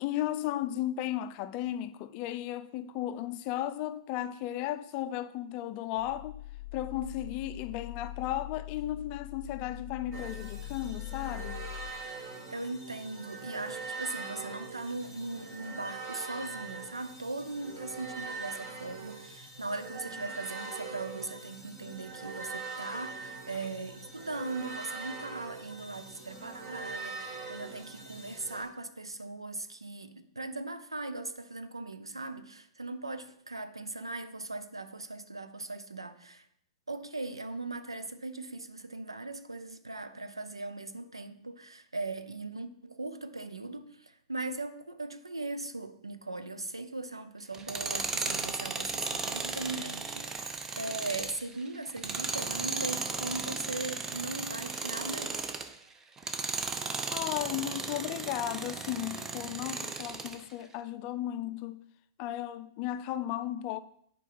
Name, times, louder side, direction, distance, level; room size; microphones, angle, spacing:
voice 1, 0.0-6.4 6.7-11.7 57.1-61.8 62.2-63.8, left 12 dB, 40° left, 0.5 m, -35 dB
sound 1, 5.9-11.9, left 19 dB, ahead, 2.0 m, -42 dB
sound 2, 10.1-28.6, right 4 dB, 35° right, 2.1 m, -42 dB
voice 2, 12.5-36.4 36.9-55.5, right 2 dB, 85° right, 0.6 m, -39 dB
Tools, 47.5-55.7 56.2-60.4, right 4 dB, 15° right, 0.6 m, -35 dB
9.9 x 4.6 x 4.0 m
figure-of-eight pair, 105°, 3 cm